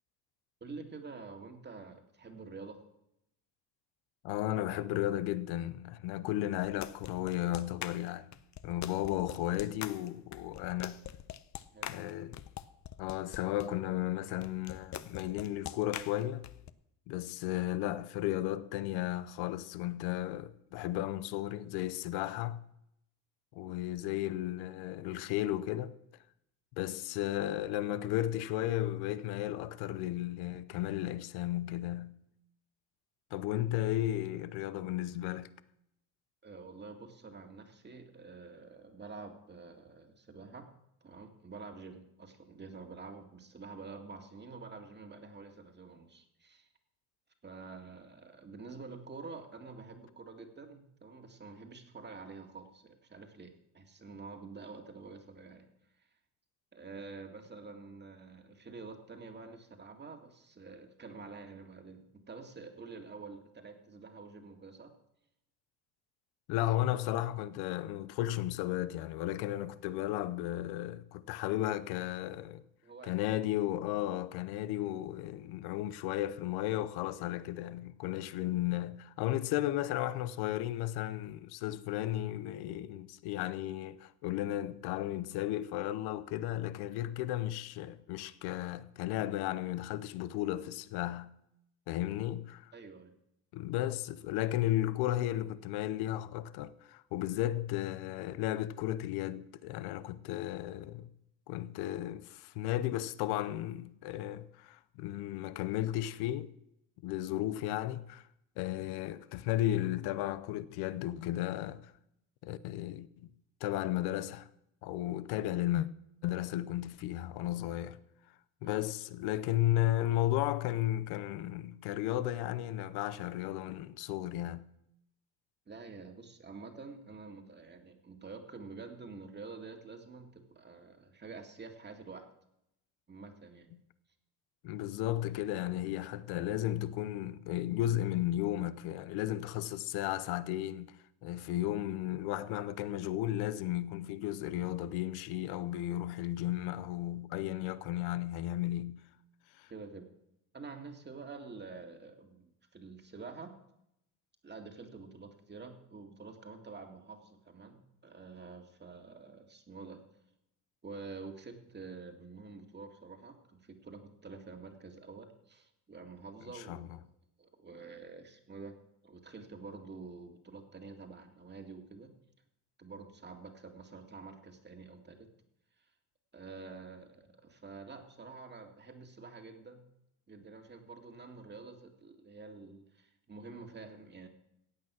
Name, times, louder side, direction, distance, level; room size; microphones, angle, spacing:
voice 1, 0.6-2.8 11.7-12.2 36.4-40.7 41.0-46.7 47.4-55.7 56.0-56.1 56.7-65.0 72.8-73.2 92.7-93.1 118.6-118.7 125.7-132.3 133.1-133.7 149.7-150.1 150.5-153.6 154.4-160.0 160.8-167.1 167.4-168.8 169.0-172.1 172.8-175.3 175.8-175.9 176.3-179.9 180.3-184.3, right 4 dB, 25° right, 2.2 m, -48 dB
voice 2, 4.2-8.3 8.6-11.0 11.9-12.4 13.0-16.5 17.1-22.6 23.5-26.0 26.7-32.1 33.3-35.5 66.5-72.6 73.0-91.3 91.9-92.7 93.5-101.1 101.5-106.5 107.0-108.2 108.6-111.9 112.4-113.3 113.6-114.5 114.8-115.9 116.2-118.0 118.6-124.7 133.7-133.8 134.6-141.0 141.2-149.0 149.6-149.7 166.7-166.9, left 14 dB, 90° left, 0.8 m, -34 dB
sound 1, 6.6-13.7 14.4-16.7, left 11 dB, 50° left, 0.7 m, -43 dB
15.5 x 8.8 x 6.2 m
cardioid pair, 100°, 37 cm